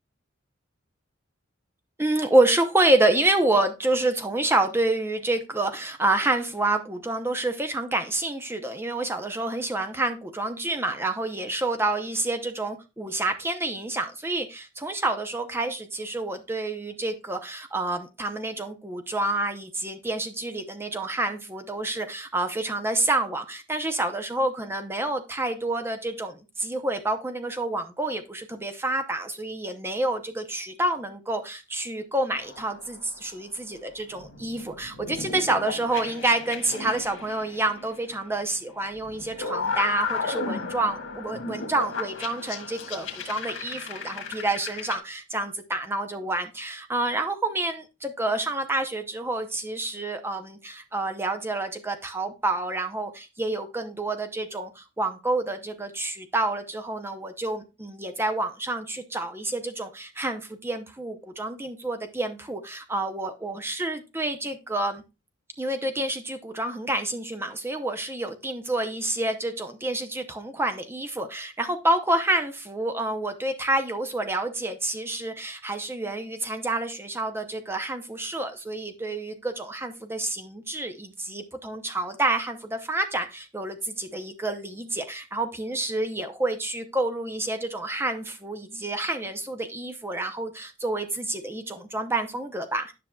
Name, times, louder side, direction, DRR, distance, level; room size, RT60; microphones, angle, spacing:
voice 1, 2.0-65.0 65.6-92.9, right 2 dB, 10° right, 6 dB, 0.7 m, -28 dB
sound 1, 32.3-33.5 34.1-38.4 38.9-45.0, left 4 dB, 90° left, 1.5 m, -35 dB
9.9 x 5.8 x 2.3 m, 0.27 s
head